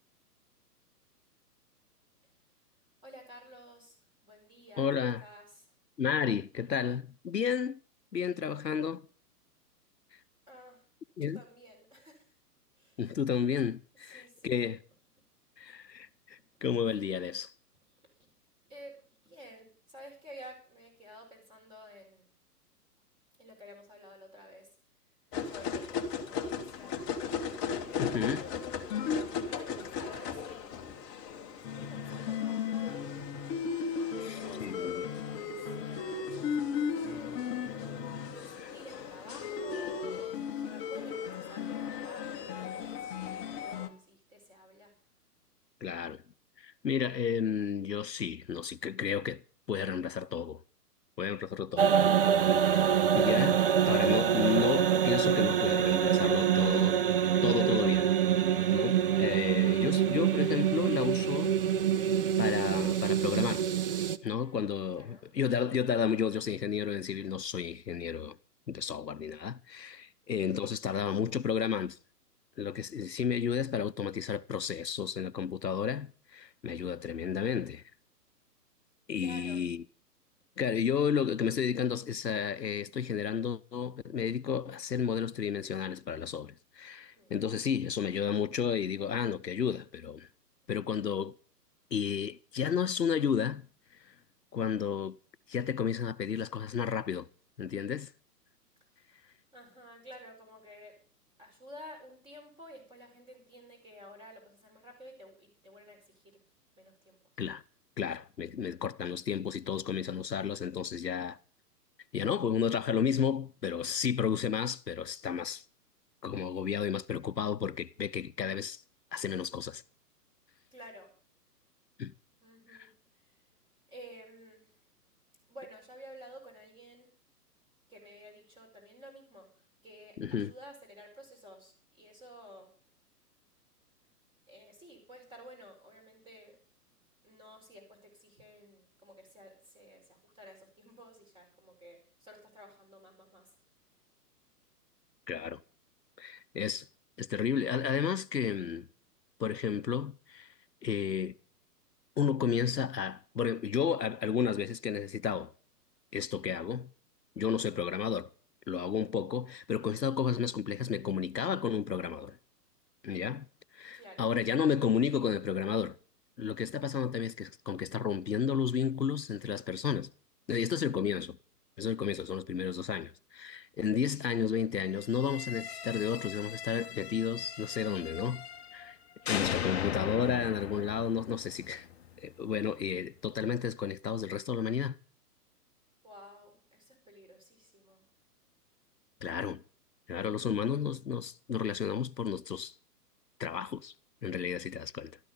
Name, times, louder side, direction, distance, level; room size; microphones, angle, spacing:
voice 1, 3.0-5.7 10.5-10.8 11.2-12.3 12.7-13.0 14.1-14.7 15.8-16.0 17.9-18.3 18.6-22.3 23.4-24.7 25.4-27.0 29.5-31.0 31.6-33.1 33.9-37.3 38.3-44.9 64.3-64.7 65.0-65.4 79.2-79.7 87.2-87.3 98.9-101.0 101.4-106.4 106.8-107.2 120.7-121.1 122.4-123.5 123.9-124.8 125.5-127.1 127.9-132.7 134.5-136.6 137.2-143.5 157.5-157.7 163.9-164.3 172.6-173.1 186.0-188.0, equal, 10° right, 4.8 m, -52 dB
voice 2, 4.8-5.2 6.0-7.8 8.1-9.1 11.2-11.4 13.0-14.8 15.6-17.5 28.0-28.5 34.2-35.1 45.8-46.2 46.6-49.4 49.7-50.6 51.2-51.9 52.6-57.0 57.4-58.1 58.7-61.5 61.8-62.1 62.4-63.6 64.2-68.4 68.7-72.0 72.6-77.8 79.1-79.8 80.6-90.3 90.7-91.3 91.9-93.6 94.0-94.1 94.5-95.2 95.5-97.3 97.6-98.1 107.4-107.6 108.0-111.4 112.1-115.6 116.2-118.8 119.1-119.8 122.0-122.1 130.2-130.5 145.3-145.6 146.2-146.9 147.2-148.9 149.4-150.5 150.8-151.3 152.2-155.5 156.1-156.9 157.4-158.3 158.7-162.4 163.0-163.5 163.7-166.0 166.4-170.1 170.5-171.4 171.8-178.4 178.7-179.0 179.2-181.9 182.2-185.0 189.2-189.6 190.1-192.7 193.4-193.9 194.2-195.2, left 7 dB, 85° left, 0.7 m, -32 dB
sound 1, 25.3-43.9, left 7 dB, 20° left, 1.1 m, -36 dB
sound 2, 51.8-64.2, right 9 dB, 35° right, 0.6 m, -26 dB
sound 3, 175.1-178.9 179.3-182.3, left 9 dB, 40° left, 0.8 m, -38 dB
13.5 x 13.0 x 5.4 m
figure-of-eight pair, 125°, 48 cm